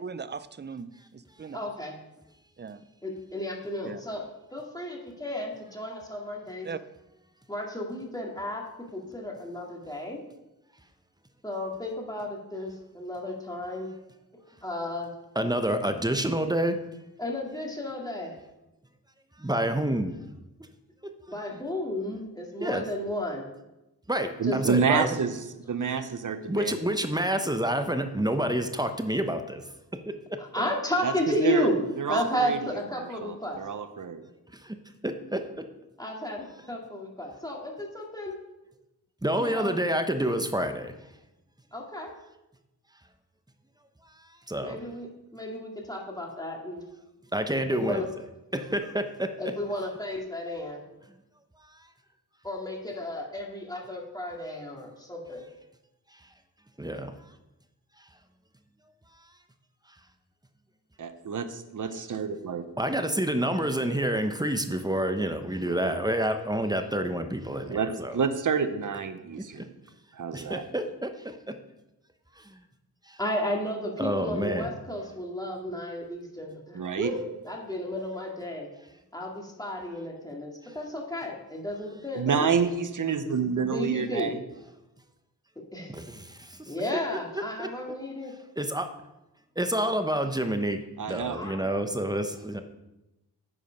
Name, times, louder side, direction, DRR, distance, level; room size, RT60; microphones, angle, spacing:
voice 1, 0.0-1.7 2.6-2.8 3.8-4.0 6.6-6.8, right 5 dB, 30° right, 13 dB, 0.5 m, -39 dB
voice 2, 1.5-2.0 3.0-6.7 7.5-10.2 11.4-13.9 14.6-15.1 17.2-18.3 21.3-23.5 24.5-24.6 30.5-33.6 36.0-38.4 39.4-39.8 41.7-42.1 44.6-46.8 47.7-48.1 49.4-50.8 52.4-55.5 73.2-78.7 79.1-82.6 83.4-84.3 85.7-86.0 86.7-88.3 91.3-91.5, left 1 dB, 10° left, -1 dB, 2.3 m, -33 dB
voice 3, 15.3-16.8 19.4-20.2 20.6-20.7 21.0-21.1 22.6-22.8 24.1-25.2 26.5-29.7 30.1-30.4 34.5-34.8 35.0-35.7 39.2-41.1 44.0-44.8 47.3-48.1 48.5-49.3 51.6-51.9 56.1-56.3 56.8-57.3 58.0-58.1 59.1-59.4 59.9-60.0 62.8-68.2 69.6-69.7 70.3-71.5 72.3-72.6 73.0-73.2 74.0-74.7 80.6-80.7 85.9-86.7 87.3-87.7 88.6-88.9 89.6-92.6, right 1 dB, 10° right, 7 dB, 1.0 m, -29 dB
voice 4, 24.4-25.3 25.7-26.8 31.0-31.7 32.0-32.6 33.0-34.2 61.0-62.6 65.6-65.9 67.6-69.6 70.1-70.7 76.7-77.1 82.2-84.4 91.0-91.4, right 6 dB, 55° right, 10 dB, 0.9 m, -28 dB
9.7 x 5.0 x 5.2 m, 0.95 s
cardioid pair, 45°, 38 cm